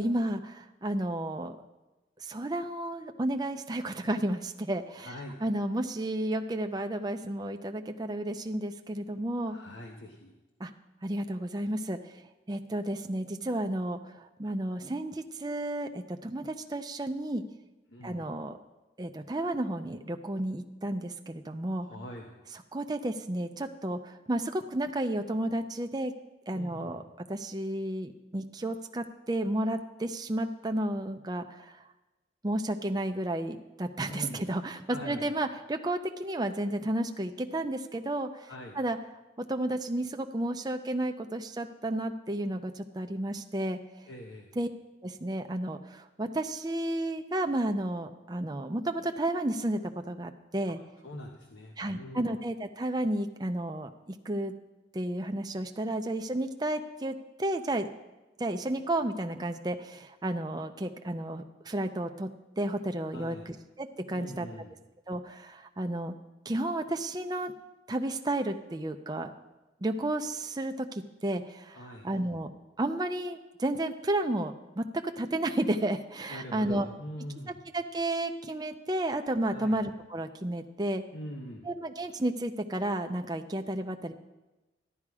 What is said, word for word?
今、あの、相談をお願いしたいことがありまして、はい。あの、もしよければアドバイスもいただけたら嬉しいんですけれども。はい、ぜひ。あ、ありがとうございます。えっとですね、実はあの、ま、あの、先日、えっと、友達と一緒に、あうん。の、えっと、台湾の方に旅行に行ったんですけれども、はい。そこでですね、ちょっと、ま、すごく仲いいお友達で、あうんうん。の、私に気を使ってもらってしまったのが申し訳ないぐらいだったんですけど、ま、それで、はい。ま、旅行的には全然楽しく行けたんですけど、はい。ただ、お友達にすごく申し訳ないことしちゃったなっていうのがちょっとありまして。ええええ。でですね、あの、私が、ま、あのあの、もともと台湾に住んでたことがあっあ、てそうなんですね。はい、なのうん。で、で、台湾にあの、行くっていう話をしたら、じゃあ一緒に行きたいって言って、じゃあじゃあ一緒に行こうみたいな感じで、あの、けあの、フライトを取ってホテルを予はい。約してってうんう感じだったんでん。すけど、あの、基本私の旅スタイルっていうか、旅行する時って、はい。あの、あんまり全然プランを全く立てないで、なるほど。うあの、行きん。先だけ決めて、あと、ま、泊はい。まるところ決めて、うんうん。で、ま、現地に着いてから、なんか行き当たりばったり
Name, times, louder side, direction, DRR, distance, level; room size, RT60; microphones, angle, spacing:
voice 1, 0.0-1.6 2.2-5.1 5.4-9.6 10.6-10.7 11.0-12.0 12.5-17.4 18.0-18.6 19.0-21.9 22.7-26.1 26.5-27.0 27.3-31.8 32.4-38.5 38.8-39.0 39.4-43.8 44.6-44.7 45.0-49.8 50.1-50.8 51.8-54.5 54.9-57.9 58.4-64.5 65.1-66.1 66.5-67.5 67.9-69.3 69.8-72.5 72.8-76.9 77.7-81.0 81.6-84.1, right 1 dB, 20° right, 5 dB, 0.6 m, -32 dB
voice 2, 5.0-5.4 9.5-10.3 17.9-18.3 21.8-22.3 26.5-27.0 34.0-34.5 34.9-35.3 38.4-38.8 44.1-44.5 51.0-52.3 63.1-63.5 64.1-64.7 71.7-72.1 76.3-77.6 79.5-79.8 81.1-81.7, left 1 dB, 75° left, 0 dB, 1.2 m, -43 dB
14.0 x 11.0 x 4.8 m, 1.1 s
head